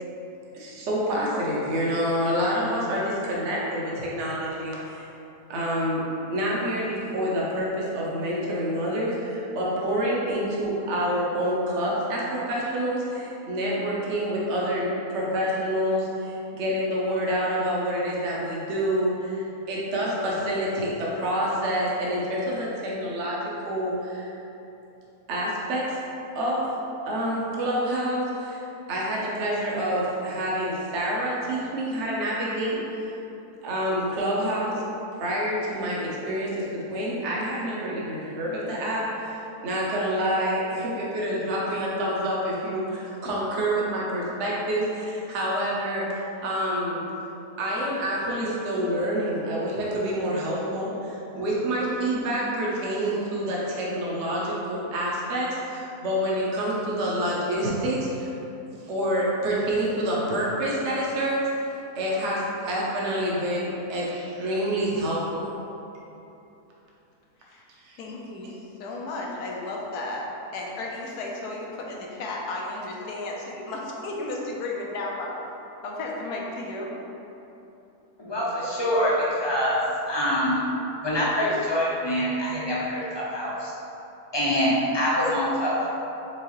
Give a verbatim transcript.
so positive, you know. A lot of us are disconnected with technology, um, not merely for the purpose of mentoring others, but pouring into our own cups as professionals, networking with other professionals, getting the word out about what it is that we do. It does facilitate the process. And in terms of the technological aspects of um, Clubhouse, I had the pleasure of having Sarah teach me how to navigate um, Clubhouse prior to my experiences with Wing. I had never even heard of the app. Not gonna lie, feel free to drop me a thumbs up if you concur with my perspectives. However, um, I am actually still learning. I wish I could be more helpful with my feedback pertaining to the technological aspects, but when it comes to the logistics or pertaining to the purpose that it serves, it has definitely been extremely helpful. Thank you so much. I love that. And Ernest, I saw you put in the chat, I understand, so you must, you must agree with that one. I'll pass the mic to you. Well, for sure, because um, when I first joined Win, I had never heard of Clubhouse. And I was on Clubhouse.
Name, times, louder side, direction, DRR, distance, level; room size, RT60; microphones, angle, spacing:
voice 1, 0.5-5.0 5.5-24.3 25.3-26.0 26.3-26.7 27.1-32.8 33.6-34.7 35.2-39.3 39.6-47.0 47.6-58.3 58.8-61.4 61.9-65.5 67.8-67.9, equal, 55° right, -5 dB, 1.0 m, -27 dB
voice 2, 68.0-70.3 70.5-75.3 75.8-76.9, left 2 dB, 85° left, -2 dB, 1.2 m, -33 dB
voice 3, 78.2-79.8 80.1-80.6 81.0-83.7 84.3-85.9, equal, 30° left, -7 dB, 0.4 m, -25 dB
4.7 x 3.7 x 3.0 m, 3.0 s
omnidirectional pair, 1.6 m